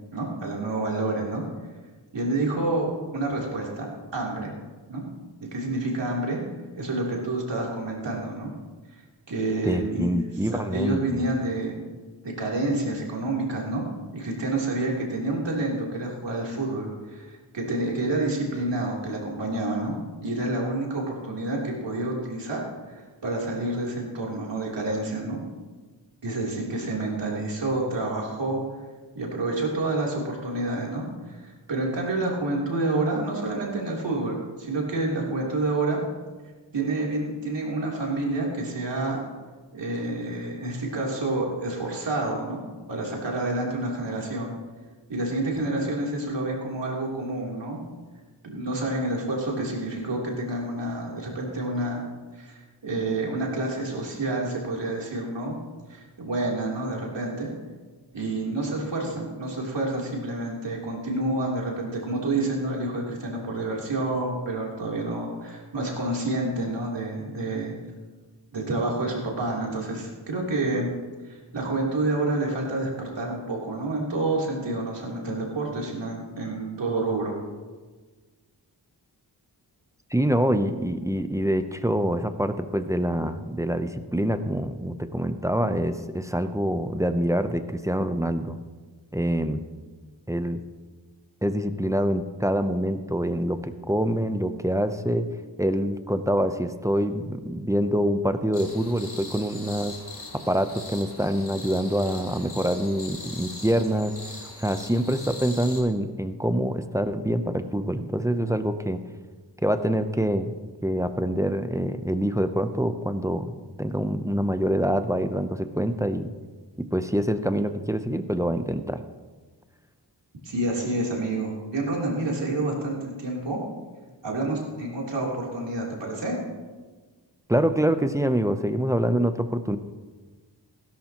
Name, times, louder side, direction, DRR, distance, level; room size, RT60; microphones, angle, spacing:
voice 1, 0.1-1.4 2.1-3.9 4.1-4.5 4.9-5.0 5.5-6.4 6.8-8.5 9.3-10.1 10.5-11.8 12.4-13.8 14.1-22.6 22.9-25.4 26.2-28.6 29.1-36.0 36.7-39.2 39.7-42.6 42.9-44.5 45.1-47.8 48.4-52.0 52.3-55.6 55.9-57.5 58.1-67.8 68.5-70.9 71.5-77.4 120.4-123.6 124.2-126.3, right 2 dB, 75° right, -3 dB, 3.3 m, -28 dB
voice 2, 9.6-11.2 80.1-88.6 89.1-89.6 90.3-90.6 91.4-95.3 95.6-100.0 100.3-104.2 104.4-109.0 109.6-110.6 110.8-113.5 113.8-116.3 116.8-119.0 127.5-129.8, equal, 5° right, 9 dB, 0.6 m, -25 dB
sound 1, 98.5-105.8, left 2 dB, 60° left, 4.1 m, -41 dB
16.0 x 13.5 x 3.0 m, 1.4 s
wide cardioid pair, 80°, 43 cm